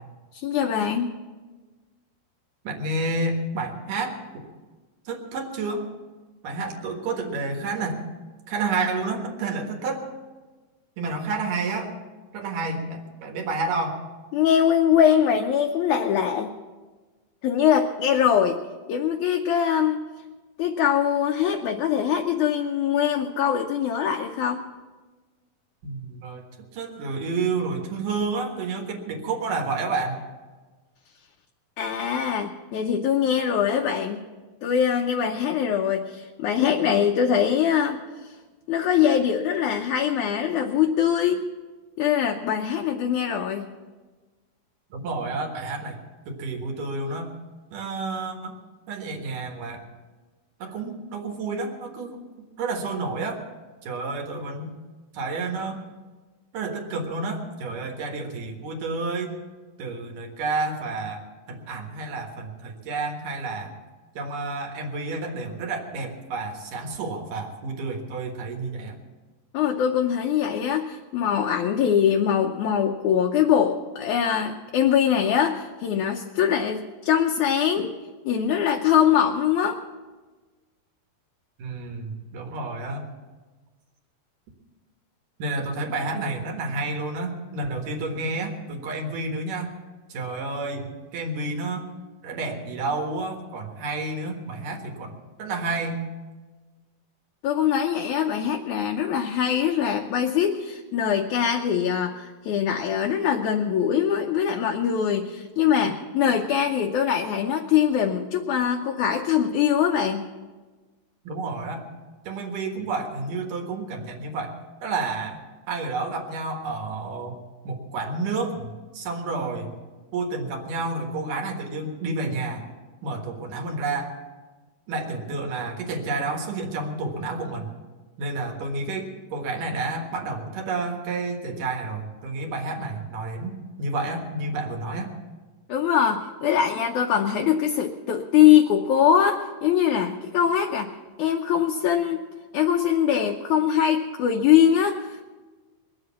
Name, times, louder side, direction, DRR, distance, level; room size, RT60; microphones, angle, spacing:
voice 1, 0.3-1.1 14.3-16.5 17.4-18.6 18.9-20.0 20.6-24.6 31.8-34.2 34.6-38.4 38.7-41.5 42.0-43.7 69.5-77.9 78.3-79.8 97.4-110.2 135.7-140.9 141.2-142.2 142.5-145.2, left 9 dB, 75° left, 3 dB, 1.8 m, -22 dB
voice 2, 2.6-4.2 5.1-5.9 6.4-8.0 8.5-10.1 11.0-11.9 12.3-14.0 25.8-26.5 26.7-30.2 44.9-46.0 46.3-47.3 47.7-48.6 48.9-49.8 50.6-53.4 53.8-54.7 55.1-55.8 56.5-59.3 59.8-61.2 61.5-63.7 64.2-69.0 81.6-83.1 85.4-89.7 90.1-91.8 92.2-96.1 111.2-111.8 112.2-114.5 114.8-119.7 120.1-122.7 123.0-124.1 124.9-127.7 128.2-135.1, right 3 dB, 65° right, 3 dB, 3.0 m, -30 dB
21.5 x 8.0 x 7.1 m, 1.3 s
omnidirectional pair, 4.1 m